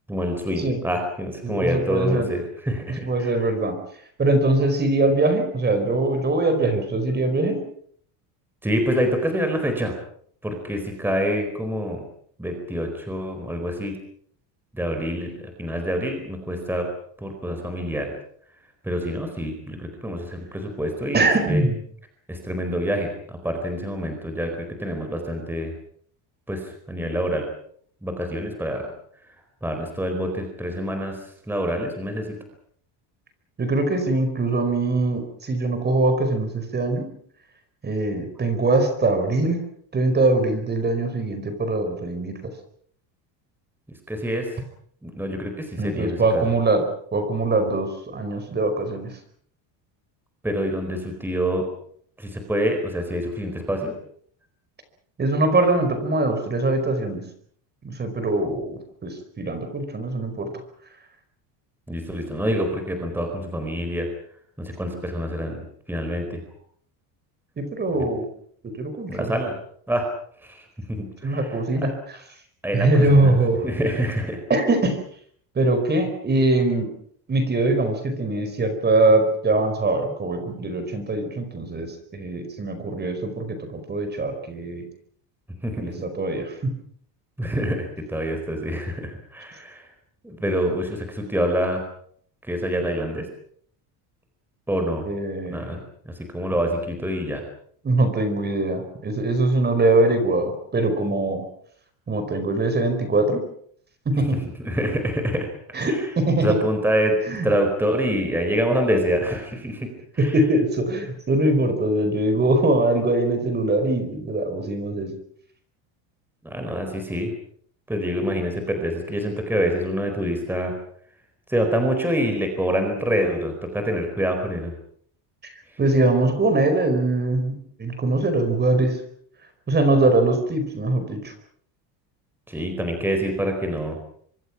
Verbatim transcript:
como el swing, Sí, ah, que no sé cómo ya eso puede todo, no ser, sé. eso puede ser verdad. Pero entonces sí iría al viaje, o sea, yo, yo voy al viaje, ¿usted sí iría al viaje? Sí, pues ahí toca mirar la fecha, porque si cae como veintiocho o algo así de abril, a finales de abril, me cuesta por cosas familiares. Pero si no, sí, yo creo que podemos hacer un presupuesto y es que es tremendo viaje. Aparte en ese momento ya creo que tenemos bastante, pues a nivel laboral, vacaciones para pagarnos todo el bote, tres semanas laborales, un mesecito. Yo creo que sí, incluso a mí, si yo no cojo vacaciones este año, eh, tengo hasta abril, treinta de abril del año siguiente para redimirlas. Es que así es. No, yo creo que sí sería en Entonces ese puedo caso. acumular, puedo acumular dos años de vacaciones. Pero y donde su tío, si se puede, o sea, si hay suficiente espacio. Es un apartamento como de dos, tres habitaciones. No sé, pero pues tirando colchones no importa. Listo, listo. No digo porque de pronto va con su familia, no sé cuántas personas serán finalmente. Sí, pero yo tiro La colchón. sala. Ah. En la cocina. Ahí en la cocina. Pero, pero qué, Eh, mi tío digamos que tiene cierta edad ya avanzada, acabo de cumplir ochenta y ocho, entonces eh, se me ocurrió eso porque toca aprovechar que, que él está todavía. Que todavía está así. Pero, uy, yo sé que su tío habla que es allá en tailandés. O no. Eh, Nada. Así como lo basiquito y ya. no tengo idea. Eso, eso sí no lo he averiguado, pero como, como tengo el ese veinticuatro. La punta de traductor y ahí llegamos donde sea. Eso, eso no importa, o sea, yo digo algo ahí en el celular y traducimos eso. Ah, no, así sí. Pues digo, imagínese perderse. Es que yo siento que a veces uno de turista se nota mucho y le cobran re duro. Toca tener cuidado con eso. Pues si vamos con él, él, él conocerá lugares, o sea, nos dará los tips, mejor dicho. Sí, también qué decir para que no.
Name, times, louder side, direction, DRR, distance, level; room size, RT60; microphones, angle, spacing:
voice 1, 0.1-3.3 8.6-9.9 10.4-12.0 12.4-14.0 14.7-15.3 15.6-16.9 17.2-18.1 18.8-21.7 22.3-25.7 26.5-27.5 28.0-28.9 29.6-31.2 31.5-32.3 44.1-44.6 45.0-46.4 50.4-51.7 52.2-53.9 61.9-64.1 64.6-65.6 65.9-66.4 69.1-69.5 69.9-70.1 70.4-71.4 72.6-73.3 73.6-74.4 85.6-85.9 87.4-89.8 90.2-91.8 92.5-93.3 94.7-95.1 95.5-95.8 96.1-97.4 104.6-105.5 105.8-106.0 106.4-109.9 110.1-110.3 116.4-117.3 117.9-120.7 121.5-124.7 132.5-134.0, equal, 5° right, 4 dB, 4.5 m, -26 dB
voice 2, 1.4-2.3 3.0-3.8 4.2-7.6 21.1-21.8 33.6-37.1 37.8-39.6 39.9-42.3 45.8-46.9 47.1-49.2 55.2-57.2 57.8-60.5 67.6-68.3 68.6-69.3 71.2-72.2 72.7-73.7 74.5-75.0 75.5-76.9 77.3-84.8 85.8-86.7 95.0-95.7 97.8-101.4 102.1-103.4 104.0-104.3 105.7-106.6 107.3-107.5 110.2-115.1 125.5-129.0 129.7-131.3, right 2 dB, 20° right, 8 dB, 4.9 m, -22 dB
25.0 x 25.0 x 6.1 m, 0.62 s
cardioid pair, 145°, 46 cm